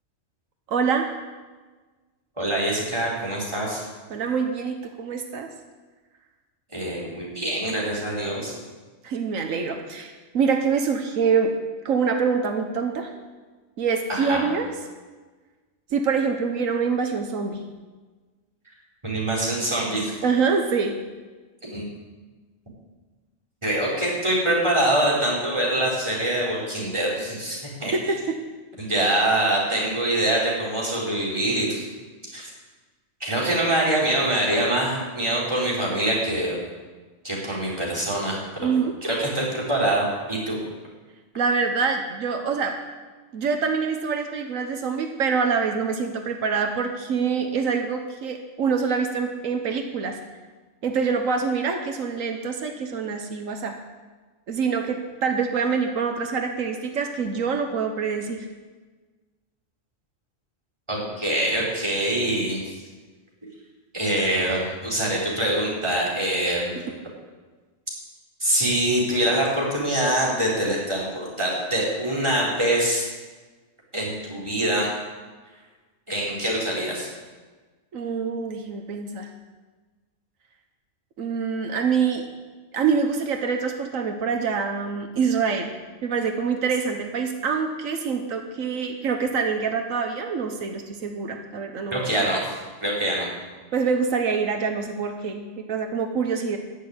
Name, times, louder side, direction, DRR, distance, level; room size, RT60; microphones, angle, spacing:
voice 1, 0.7-1.1 4.1-5.5 9.0-11.5 11.8-13.1 13.8-14.7 15.9-17.6 20.2-20.9 27.9-28.2 38.6-38.9 41.3-42.7 43.3-50.2 50.8-53.7 54.5-58.5 77.9-79.3 81.2-82.3 82.7-85.7 86.0-92.1 93.7-96.6, right 5 dB, 90° right, 5 dB, 1.5 m, -25 dB
voice 2, 2.4-3.8 6.7-8.6 14.1-14.4 18.7-18.8 19.0-20.2 21.6-21.9 23.6-27.9 28.8-31.9 32.2-32.5 33.2-36.6 37.2-38.7 39.0-40.6 60.9-62.8 63.9-66.7 68.4-73.1 73.9-74.9 76.1-77.1 91.9-93.3, right 1 dB, 20° right, -4 dB, 4.3 m, -24 dB
14.5 x 6.7 x 9.6 m, 1.3 s
omnidirectional pair, 1.3 m